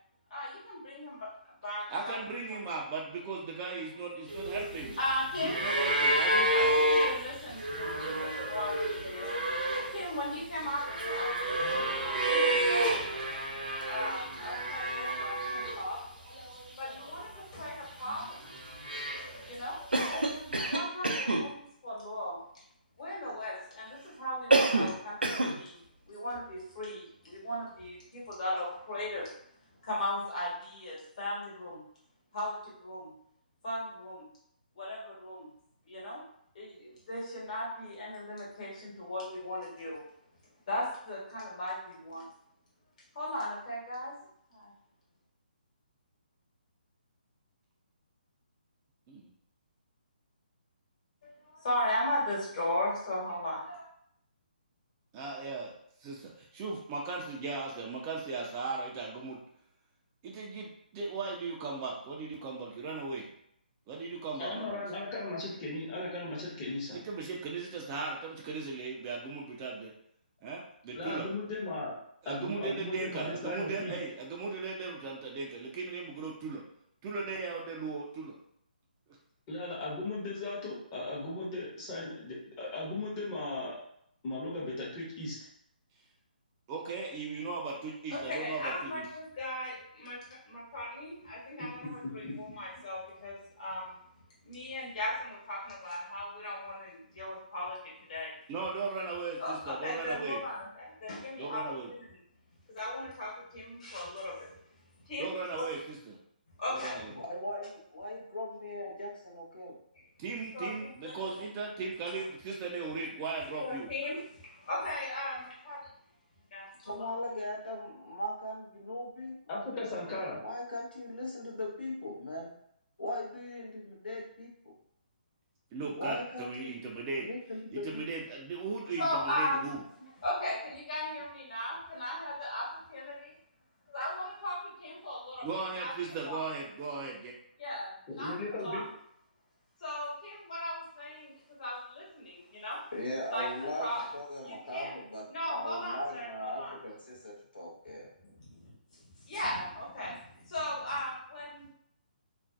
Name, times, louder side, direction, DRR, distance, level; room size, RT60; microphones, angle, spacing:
voice 1, 0.3-1.2 1.6-2.2 5.0-5.6 6.5-9.3 9.9-13.2 13.9-16.0 16.8-18.5 19.5-19.8 20.1-22.4 23.0-25.2 25.6-25.7 26.1-29.3 29.9-31.8 32.3-32.6 32.8-33.1 33.6-34.3 34.8-35.5 35.9-36.2 36.5-40.0 40.7-42.2 43.1-44.1 44.5-44.7 51.6-53.8 88.1-90.2 90.5-93.9 94.4-97.8 98.1-98.3 99.4-101.6 102.7-104.3 105.1-105.3 105.6-105.7 106.6-107.0 110.5-110.7 111.0-111.1 113.6-114.2 114.7-115.8 116.5-116.9 129.0-129.6 130.2-133.3 133.9-135.4 135.8-135.9 136.2-136.4 137.6-137.9 138.2-138.8 139.8-141.3 141.6-142.8 143.3-144.0 144.4-144.9 145.3-146.7 149.3-150.1 150.5-151.7, left 1 dB, 45° left, -6 dB, 1.2 m, -37 dB
voice 2, 1.9-5.0 5.4-6.5 49.1-49.3 55.1-55.7 56.0-59.4 60.2-63.3 63.9-64.8 66.9-69.9 70.4-71.3 72.2-76.6 77.0-78.4 86.7-89.1 98.5-100.4 101.4-101.9 105.2-106.2 106.7-107.2 110.2-113.9 125.7-127.3 127.7-129.8 135.4-137.4, right 4 dB, 20° right, -2 dB, 0.4 m, -37 dB
sound 1, 4.3-16.0 16.3-17.2 17.9-19.6 20.6-20.7, right 1 dB, 70° right, 0.7 m, -30 dB
Cough, 19.9-21.5 24.5-25.0 25.2-25.6, right 2 dB, 90° right, 0.4 m, -27 dB
voice 3, 64.4-67.0 70.9-71.9 72.3-73.9 79.5-83.7 84.2-85.4 91.6-92.3 119.5-120.4 138.1-138.8, left 2 dB, 25° left, -6 dB, 0.8 m, -37 dB
voice 4, 107.1-109.8 116.9-119.3 120.3-122.5 123.0-124.7 125.9-126.8 127.2-128.0 142.9-143.9 144.1-148.1, left 1 dB, 75° left, -2 dB, 0.7 m, -39 dB
2.4 x 2.1 x 2.4 m, 0.70 s
figure-of-eight pair, 140°, 5 cm